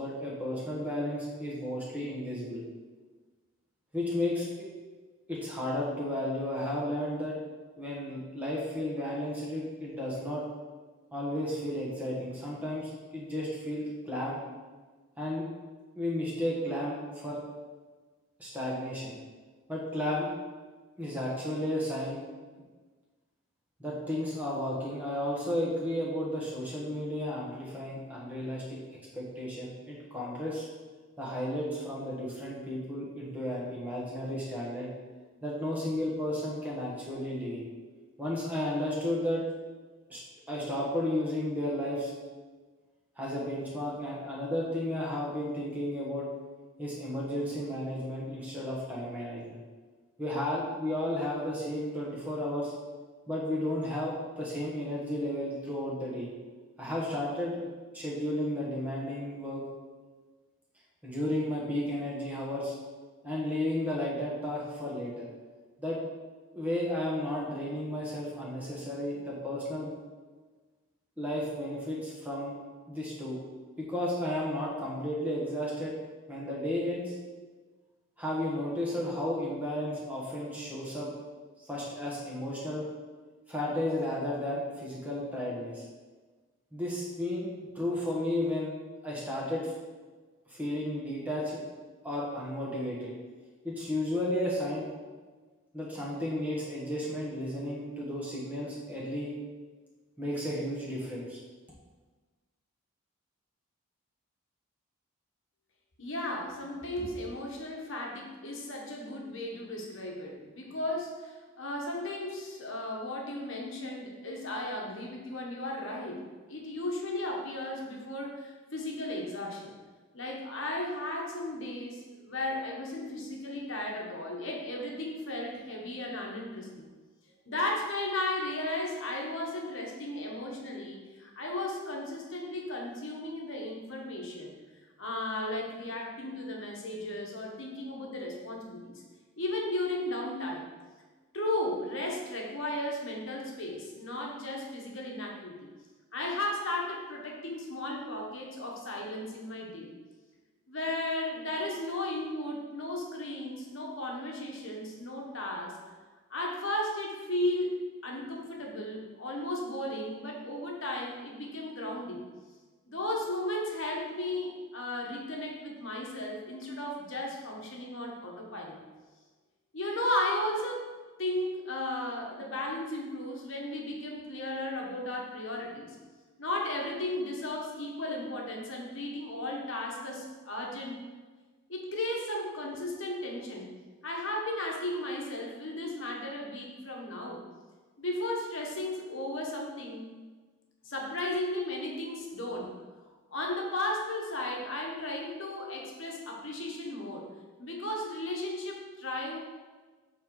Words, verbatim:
but a personal balance is mostly invisible, which makes it it's harder to value. I have learned that when life feels balanced, it, it does not always feel exciting. Sometimes it just feels calm, and we mistake calm for stagnation. But calm is actually a sign that things are working. I also agree about the social media amplifying unrealistic expectation. It compresses the highlights from the different people into an imaginary standard that no single person can actually live in. Once I understood that, st- I stopped using their lives as a benchmark. And another thing I have been thinking about is emergency management instead of time management. We have we all have the same twenty-four hours, but we don't have the same energy level throughout the day. I have started scheduling the demanding work during my peak energy hours and leaving the lighter tasks for later. That way I am not draining myself unnecessary. The personal life benefits from this too, because I am not completely exhausted when the day ends. Have you noticed how imbalance often shows up first as emotional fatigue rather than physical tiredness? This been true for me when I started f- feeling detached or unmotivated. It's usually a sign that something needs adjustment. Listening to those signals early makes a huge difference. Yeah, sometimes emotional fatigue is such a good way to describe it because uh, sometimes uh, what you mentioned is I agree with you and you are right. It usually appears before physical exhaustion. Like I had some days where I wasn't physically tired at all, yet everything felt heavy and uninteresting. That's when I realized I wasn't resting emotionally. I was consistently consuming the information, uh, like reacting to the messages or thinking about the responsibilities, even during downtime. True, rest requires mental space, not just physical inactivity. I have started protecting small pockets of silence in my day where there is no input, no screens, no conversations, no task. At first it feel uncomfortable, almost boring, but over time it became grounding. Those moments helped me uh, reconnect with myself instead of just functioning on autopilot. You know, I also think uh, the balance improves when we become clearer about our priorities. Not everything deserves equal importance, and treating all tasks as urgent, it creates some consistent tension. I have been asking myself, will this matter a week from now? Before stressing over something, surprisingly many things don't. On the personal side, I am trying to express appreciation more because relationships thrive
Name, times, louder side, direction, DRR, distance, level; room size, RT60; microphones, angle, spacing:
voice 1, 0.0-2.6 3.9-4.7 5.3-7.4 7.8-10.4 11.1-14.4 15.2-15.5 15.9-17.4 18.4-19.2 19.7-20.3 21.0-22.2 23.8-28.8 29.1-30.7 31.2-34.9 35.4-37.7 38.2-39.4 40.1-40.2 40.5-42.1 43.2-46.3 46.8-49.6 50.2-52.7 53.3-56.3 56.8-57.7 57.9-59.6 61.0-62.7 63.2-65.3 65.8-66.0 66.5-69.9 71.2-72.5 72.9-73.4 73.8-75.9 76.3-77.1 78.2-81.1 81.6-82.9 83.5-85.8 86.7-87.5 87.7-88.7 89.0-89.7 90.5-91.6 92.0-93.1 93.6-94.9 95.7-99.3 100.2-101.4, left 1 dB, 5° right, -6 dB, 1.5 m, -33 dB
voice 2, 106.0-116.2 116.5-119.7 120.1-126.9 127.5-134.5 135.0-139.0 139.4-140.7 141.3-145.7 146.1-149.9 150.7-155.8 156.3-162.3 162.9-168.8 169.7-170.9 171.2-176.0 176.4-181.0 181.7-183.8 184.0-187.4 188.0-190.2 190.8-192.7 193.3-197.3 197.6-199.4, left 1 dB, 60° left, 0 dB, 1.2 m, -35 dB
7.4 x 3.8 x 4.7 m, 1.4 s
head